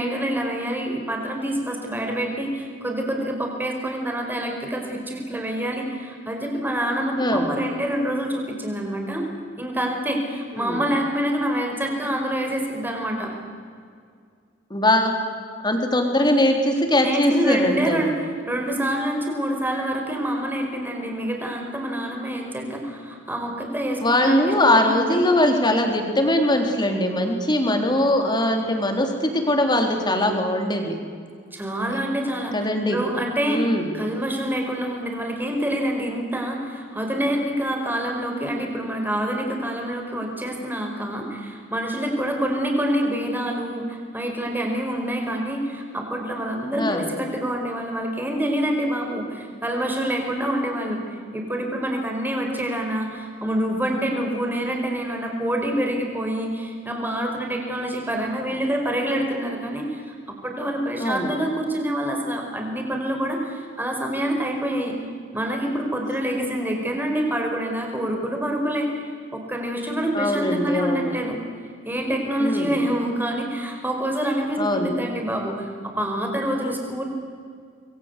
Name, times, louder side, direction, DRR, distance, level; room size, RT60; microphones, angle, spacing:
voice 1, 0.0-9.3 9.6-13.3 17.0-18.1 18.5-25.2 31.5-33.6 33.9-60.0 60.4-64.9 65.3-69.0 69.3-71.4 71.8-77.0, right 1 dB, 10° right, 2 dB, 5.1 m, -26 dB
voice 2, 7.2-7.5 10.5-10.8 14.7-15.2 15.6-18.0 24.0-31.0 32.5-33.0 33.5-33.9 46.7-47.1 61.0-61.3 70.1-71.1 72.4-72.8 74.6-75.0, left 1 dB, 25° left, 4 dB, 3.6 m, -21 dB
27.0 x 22.0 x 8.3 m, 2.2 s
head